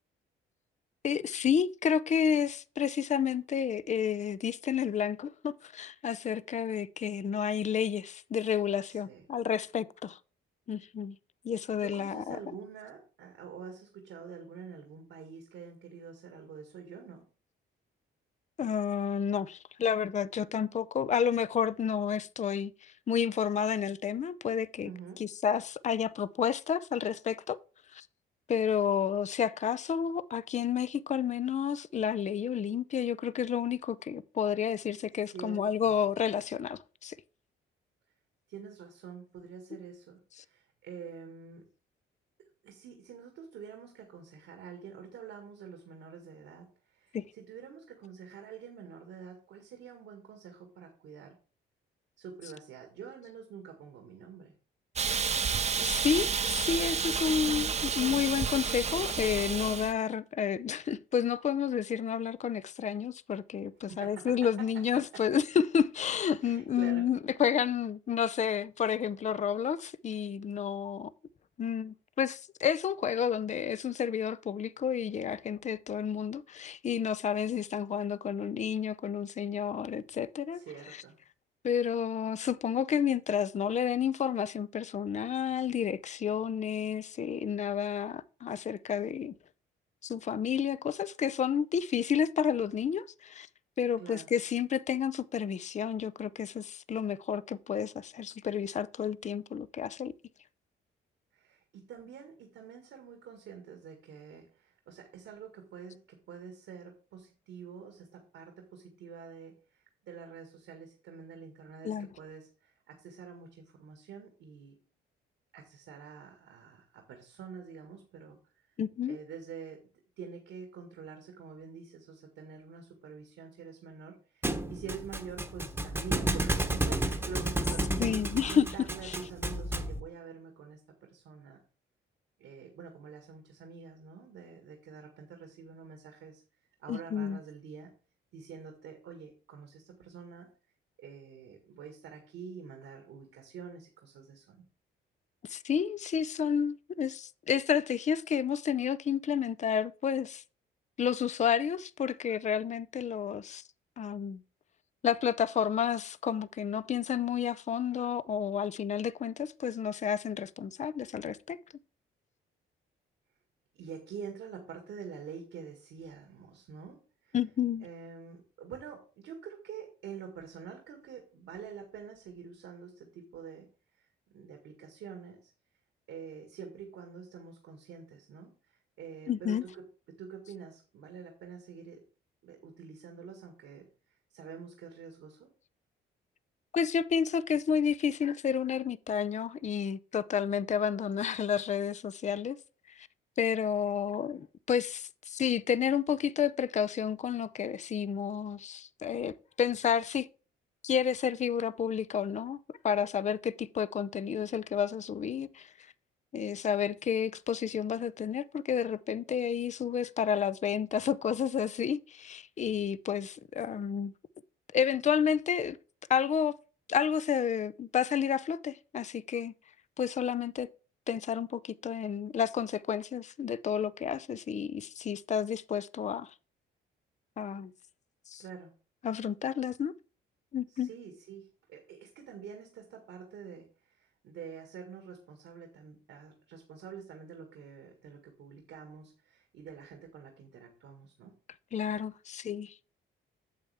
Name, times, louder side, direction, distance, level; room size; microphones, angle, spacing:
voice 1, 1.0-10.2 10.7-11.2 11.4-12.4 18.6-24.9 25.2-27.6 27.9-28.1 28.5-37.2 47.1-47.3 55.8-71.1 71.6-80.6 81.6-89.3 90.0-93.5 93.8-100.1 111.8-112.1 118.8-119.2 128.0-128.6 129.0-129.2 136.9-137.4 145.5-150.4 151.0-153.6 154.0-154.4 155.0-161.6 167.3-167.9 179.3-179.6 186.7-192.6 193.0-193.1 193.4-200.3 200.8-202.6 202.8-205.7 206.3-214.1 214.7-215.8 216.1-216.5 216.9-219.5 220.0-220.7 221.1-226.3 227.4-227.7 228.3-228.4 229.0-229.9 230.5-230.9 241.7-242.7, left 8 dB, 35° left, 0.5 m, -30 dB
voice 2, 8.9-9.2 11.8-17.3 24.8-25.2 35.3-36.0 38.5-41.6 42.6-51.4 52.2-54.5 63.9-64.3 64.9-65.2 66.4-67.1 80.5-81.2 94.0-94.3 101.3-114.8 115.5-118.7 119.1-119.8 120.2-131.6 132.4-136.4 136.8-137.9 138.3-140.5 141.0-144.7 163.7-167.4 167.8-173.7 173.9-175.5 176.1-182.0 182.4-185.5 228.4-228.7 230.7-241.4, right 6 dB, 80° right, 2.0 m, -47 dB
Hiss, 55.0-59.9, right 6 dB, 35° right, 0.6 m, -30 dB
Thump thud, 124.4-130.0, right 1 dB, 10° right, 1.1 m, -32 dB
8.7 x 7.1 x 3.5 m
cardioid pair, 90°, 20 cm